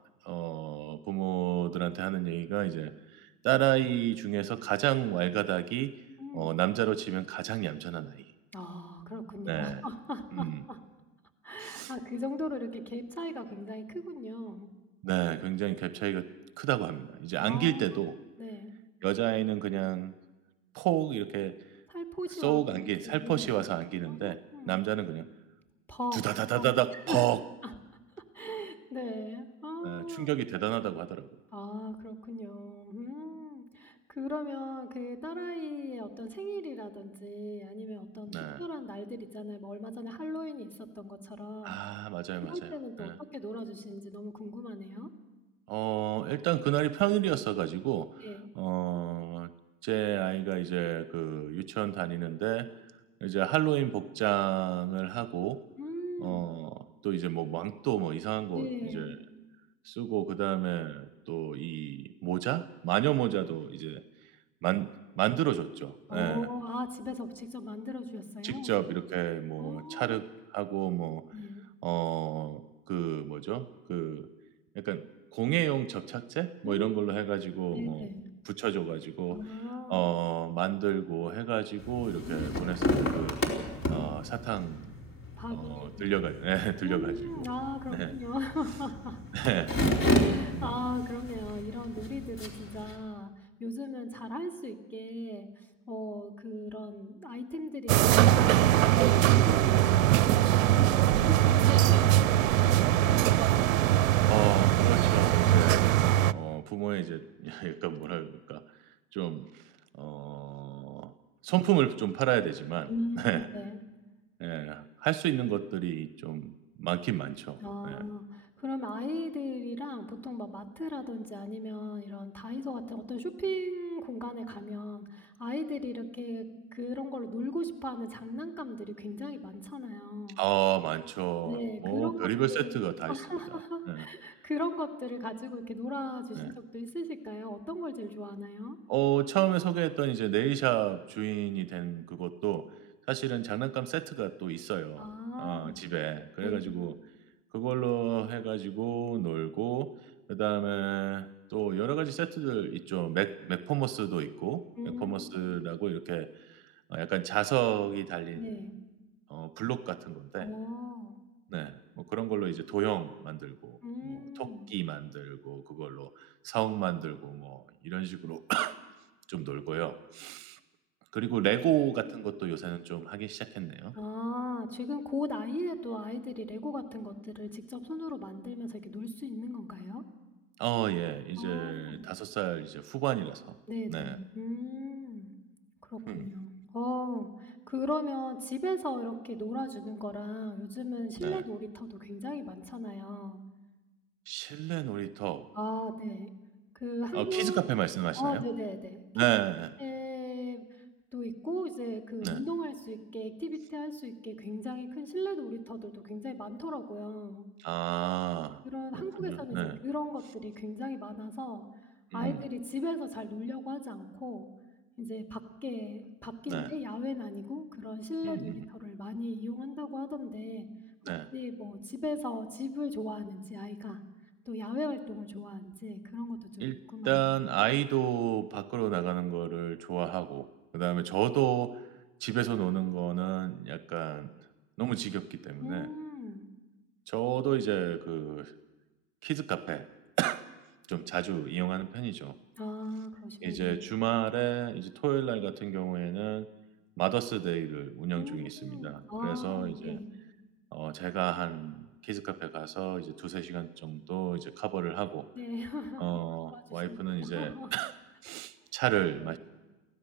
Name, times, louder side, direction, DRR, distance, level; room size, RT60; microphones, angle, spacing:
voice 1, 0.2-5.9 6.3-8.3 9.4-9.8 10.3-10.6 11.6-11.9 15.0-16.3 16.6-18.1 19.0-20.1 20.7-21.6 22.3-24.4 24.7-25.3 26.1-27.4 29.8-31.3 38.3-38.6 41.6-42.7 43.0-43.2 45.7-48.1 48.6-49.5 49.8-52.7 53.2-55.6 56.2-59.1 59.8-64.0 64.6-66.5 68.4-70.3 70.5-71.2 71.8-74.3 74.7-75.0 75.3-78.1 78.5-79.4 79.9-83.4 83.9-84.9 85.5-87.5 87.9-88.1 89.3-89.7 90.5-90.7 104.3-106.0 106.3-108.6 109.1-109.6 110.0-111.1 111.4-112.9 113.2-113.4 114.4-116.5 116.8-118.0 130.4-133.4 133.9-134.1 136.3-136.5 138.9-142.7 143.1-145.0 145.4-146.9 147.5-149.9 150.3-154.6 155.0-158.6 159.3-160.5 161.5-163.8 164.4-168.8 169.3-170.6 171.1-173.9 180.6-183.6 183.9-184.2 186.1-186.2 191.2-191.4 194.3-195.5 197.1-198.4 199.1-199.7 202.2-202.4 207.6-208.6 208.9-209.8 212.1-212.4 216.5-216.7 218.2-218.6 221.1-221.3 226.6-226.7 227.0-230.5 230.7-231.8 232.2-234.3 234.8-235.9 237.1-238.5 239.2-239.9 240.2-240.4 240.9-242.3 243.4-246.5 247.0-250.0 250.7-255.2 256.0-257.9 258.2-259.4, right 15 dB, 55° right, 15 dB, 0.8 m, -31 dB
voice 2, 6.2-6.5 8.5-10.8 11.4-14.7 17.4-17.9 18.4-18.7 21.9-22.8 23.0-23.6 24.1-24.8 25.9-26.2 26.5-27.2 27.6-27.7 28.3-30.3 31.5-41.8 42.5-45.1 48.2-48.5 55.8-56.4 58.5-59.2 66.1-68.7 69.6-70.1 71.3-71.6 76.6-76.9 77.7-78.3 79.3-80.0 85.4-86.0 86.5-89.2 90.1-95.5 95.9-103.8 105.4-105.7 112.9-113.8 117.6-126.4 126.7-130.4 131.4-132.2 132.5-132.8 133.1-138.8 145.0-145.8 146.4-146.6 154.8-155.6 158.4-158.7 160.4-161.1 163.8-164.7 173.9-180.0 181.4-182.0 183.7-185.3 185.8-193.4 195.5-196.3 196.7-197.6 198.1-199.0 199.8-200.6 201.1-207.4 208.6-211.6 212.1-214.4 215.0-220.7 221.3-224.0 224.5-227.2 235.6-236.4 242.6-243.8 248.1-250.0 255.4-256.2 256.5-257.7 259.2-259.4, left 1 dB, 5° left, 3 dB, 2.6 m, -38 dB
sound 1, 81.8-93.0, equal, 30° left, 4.5 m, -32 dB
sound 2, 97.9-106.3, right 13 dB, 80° right, 0.6 m, -22 dB
23.5 x 16.5 x 6.8 m, 1.1 s
hypercardioid pair, 85°, 39 cm